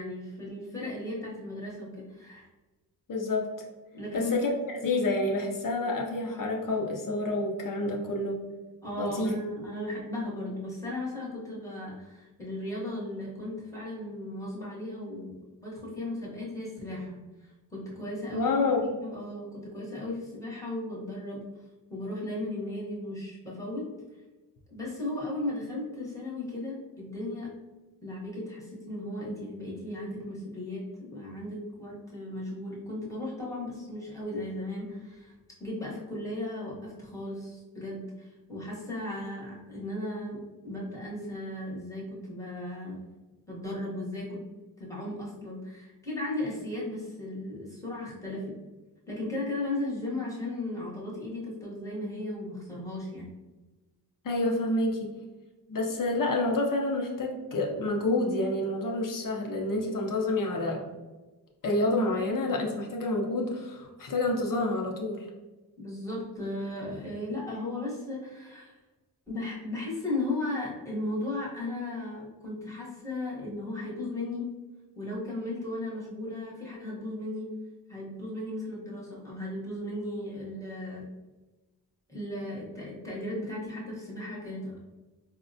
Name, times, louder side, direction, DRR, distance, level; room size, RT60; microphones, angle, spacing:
voice 1, 0.0-2.5 3.9-4.3 8.8-17.2 17.7-21.4 21.9-23.8 24.7-27.5 28.0-35.3 35.6-43.0 43.5-44.4 44.8-48.5 49.1-53.3 65.8-68.7 69.3-74.5 74.9-77.5 77.9-81.0 82.1-84.9, left 1 dB, 10° left, -6 dB, 0.9 m, -36 dB
voice 2, 3.1-3.5 4.1-4.5 4.8-8.4 9.0-9.3 18.3-18.8 54.2-55.1 55.7-60.8 61.6-65.3, left 2 dB, 55° left, 0 dB, 0.5 m, -28 dB
4.4 x 2.1 x 2.6 m, 1.2 s
wide cardioid pair, 160°, 40 cm